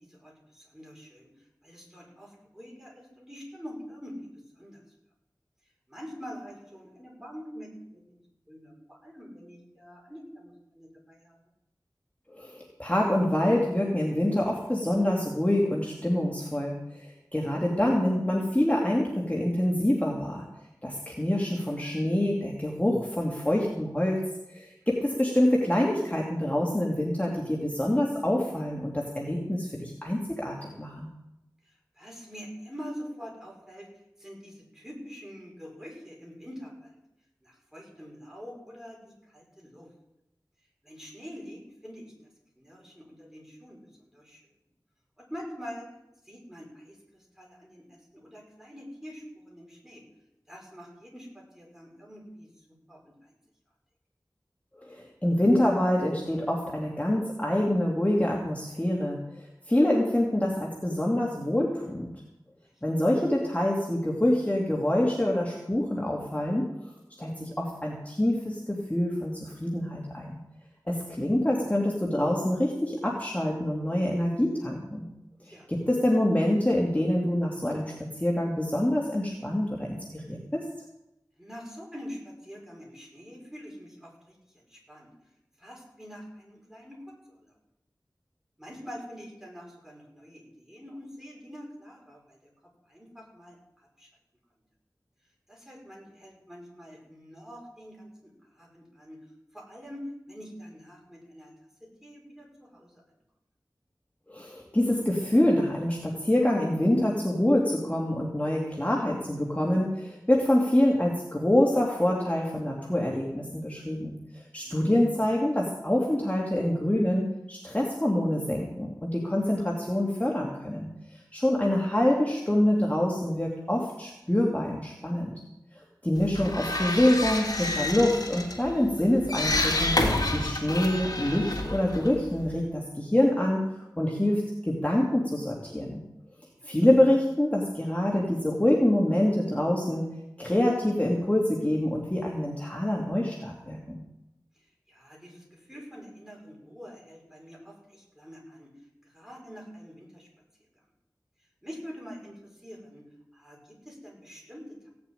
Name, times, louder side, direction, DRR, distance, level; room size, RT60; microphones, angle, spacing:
voice 1, 0.0-4.2 4.6-4.8 5.9-8.2 8.5-11.4 31.6-37.0 37.4-39.9 40.8-42.1 42.6-44.5 45.2-45.9 46.2-50.0 50.5-52.5 52.9-53.4 62.6-62.7 75.4-75.7 81.4-85.1 85.6-87.5 88.6-94.1 95.5-99.2 99.5-101.5 101.8-103.0 114.6-114.9 136.6-136.7 144.9-148.7 149.0-150.3 151.6-154.9, equal, 5° right, -2 dB, 5.8 m, -45 dB
voice 2, 12.3-20.4 20.8-24.2 24.5-31.1 54.8-62.1 62.8-66.7 67.2-70.4 70.9-75.0 75.7-80.6 104.3-120.9 121.3-125.3 126.0-129.9 130.3-133.6 134.0-136.0 136.6-140.0 140.4-144.0, left 1 dB, 20° left, -2 dB, 2.5 m, -26 dB
sound 1, 126.2-132.6, left 2 dB, 60° left, 3.1 m, -29 dB
17.0 x 7.1 x 9.2 m, 0.89 s
wide cardioid pair, 50°, 7 cm